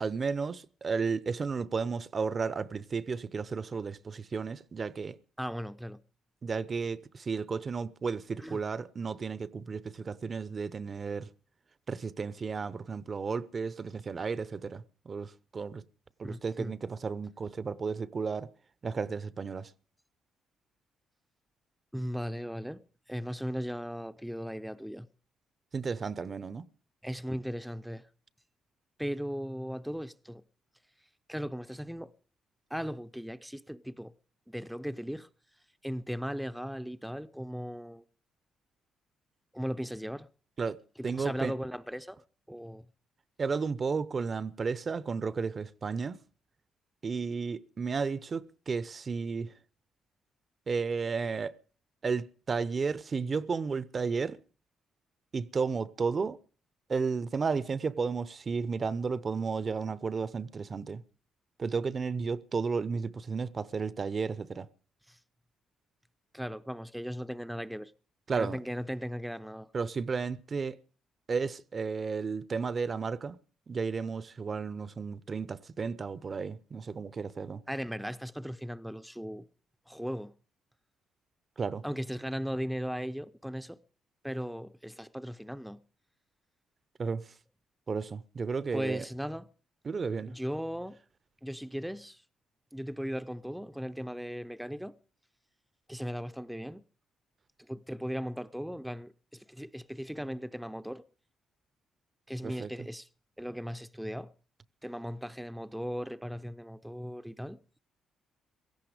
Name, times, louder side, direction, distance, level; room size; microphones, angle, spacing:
voice 1, 0.0-5.2 6.4-11.3 11.9-15.8 16.2-18.5 18.8-19.7 25.7-26.7 40.6-40.8 41.0-41.5 43.4-46.2 47.0-49.5 50.7-51.5 52.0-54.4 55.3-56.4 56.9-61.0 61.6-64.7 68.3-68.6 69.7-70.8 71.3-73.4 73.7-77.6 81.6-81.8 87.0-87.3 87.9-89.0 89.8-90.3 102.4-102.7, right 5 dB, 40° right, 0.8 m, -33 dB
voice 2, 5.4-6.0 8.4-8.6 16.2-16.7 21.9-25.1 27.0-28.1 29.0-30.4 31.3-32.1 32.7-34.1 34.5-35.3 35.8-38.0 39.5-40.3 41.0-42.2 42.5-42.9 65.1-65.2 66.3-67.9 68.4-69.7 77.7-79.5 79.9-80.3 81.8-83.8 84.2-85.8 88.7-89.5 90.3-91.0 91.4-92.2 92.7-94.9 95.9-96.8 97.6-101.0 102.3-103.1 103.4-104.3 104.8-107.6, equal, ahead, 0.7 m, -37 dB
17.0 x 14.5 x 5.0 m
cardioid pair, 90°, 0 cm